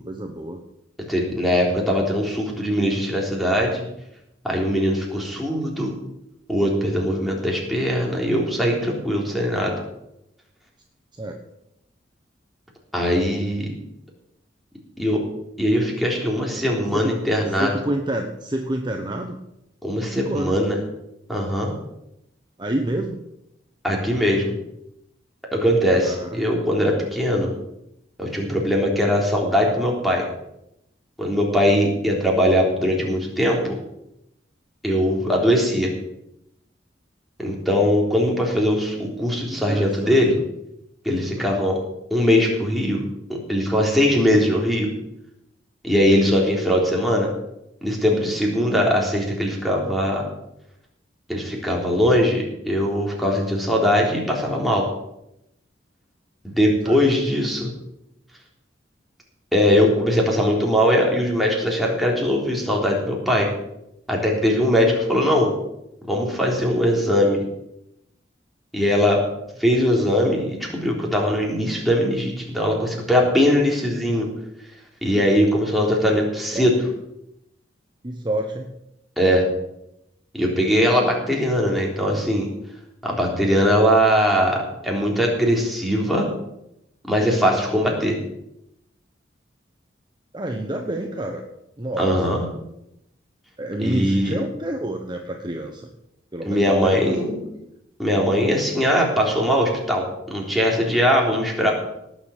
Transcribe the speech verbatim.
Coisa boa. Te- Na época tava tendo um surto de meningite na cidade. Aí um menino ficou surdo, o outro perdeu o movimento das pernas, e eu saí tranquilo, sem nada. Certo. Aí eu, e aí eu fiquei acho que uma semana Você internado. ficou inter... Você ficou internado? Uma Mas ficou onde? semana. Aham. Aí mesmo? Aqui mesmo. É o que acontece. Ah, Eu, quando era pequeno, eu tinha um problema que era a saudade do meu pai. Quando meu pai ia trabalhar durante muito tempo, eu adoecia. Então, quando meu pai fazia o, o curso de sargento dele, ele ficava um mês pro Rio, ele ficava seis meses no Rio, e aí ele só vinha final de semana. Nesse tempo de segunda a sexta que ele ficava, ele ficava longe, eu ficava sentindo saudade e passava mal. Depois certo. disso, é, eu comecei a passar muito mal e, e os médicos acharam que era de novo isso, saudade do meu pai. Até que teve um médico que falou, não, vamos fazer um exame. E ela fez o exame e descobriu que eu estava no início da meningite. Então ela conseguiu pegar bem no iniciozinho. E aí começou o tratamento cedo. Que sorte, hein? E eu peguei ela bacteriana, né? Então, assim, a bacteriana ela é muito agressiva, mas é fácil de combater. Ainda bem, cara. Nossa. Aham. É, meningite é E um terror, né, para criança. Pelo menos minha lá onde mãe, eu. minha mãe, assim, ah, passou mal no hospital. Não tinha essa de, ah, vamos esperar.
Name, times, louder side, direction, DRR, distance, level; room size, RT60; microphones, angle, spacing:
voice 1, 0.0-0.6 11.2-11.4 13.3-13.8 16.7-17.2 17.6-19.4 20.1-20.6 22.6-23.2 26.0-26.5 28.5-28.7 39.5-40.2 41.4-41.6 56.8-57.0 76.5-76.9 78.0-78.7 83.4-83.6 90.3-91.4 91.8-92.4 93.6-95.9 96.3-97.2, right 1 dB, 25° right, 3 dB, 1.1 m, -29 dB
voice 2, 1.1-3.8 4.4-5.9 6.5-9.7 12.9-13.7 15.0-15.2 15.6-17.7 19.8-20.8 21.3-21.7 23.8-24.5 25.5-27.5 28.2-30.2 31.2-33.7 34.8-35.9 37.4-40.4 41.0-41.8 42.1-43.0 43.3-44.9 45.8-47.3 47.8-50.3 51.3-54.8 56.4-57.7 59.5-63.5 64.1-65.5 66.0-67.4 68.7-69.2 69.6-74.3 75.0-76.8 79.2-79.4 80.3-82.5 83.0-86.3 87.0-88.2 92.0-92.5 93.8-94.3 96.5-97.4 98.0-101.7, equal, ahead, -2 dB, 3.6 m, -20 dB
18.0 x 7.4 x 7.3 m, 0.84 s
head